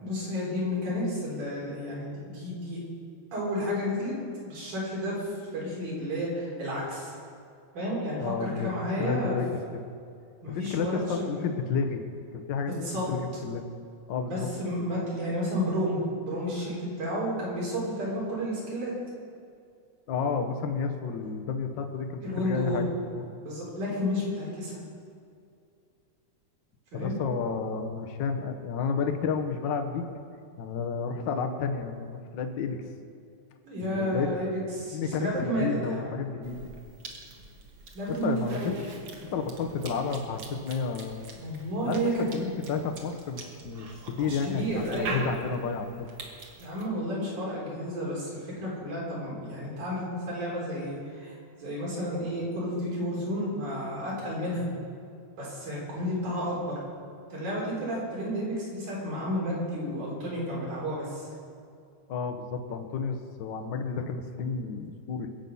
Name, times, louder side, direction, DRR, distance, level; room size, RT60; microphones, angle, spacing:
voice 1, 0.0-2.8 3.3-4.2 4.4-7.1 7.7-9.4 10.4-11.5 12.8-13.2 14.3-18.9 22.2-22.8 23.4-24.8 26.9-27.2 33.7-36.1 37.9-38.7 41.4-42.2 44.3-45.2 46.6-54.7 55.4-56.8 57.3-61.3, equal, 75° right, -5 dB, 5.6 m, -31 dB
voice 2, 8.2-8.7 9.0-9.5 10.5-12.0 12.3-13.6 14.1-14.5 20.1-22.8 23.1-23.2 26.9-30.1 30.6-32.9 33.8-34.3 34.9-36.7 38.2-38.6 39.2-41.2 41.8-42.0 42.3-46.1 62.1-65.3, left 5 dB, 70° left, 5 dB, 1.0 m, -31 dB
Cough / Chewing mastication, 36.4-46.9, right 3 dB, 55° right, 2.2 m, -44 dB
23.0 x 7.9 x 5.5 m, 2.4 s
omnidirectional pair, 3.5 m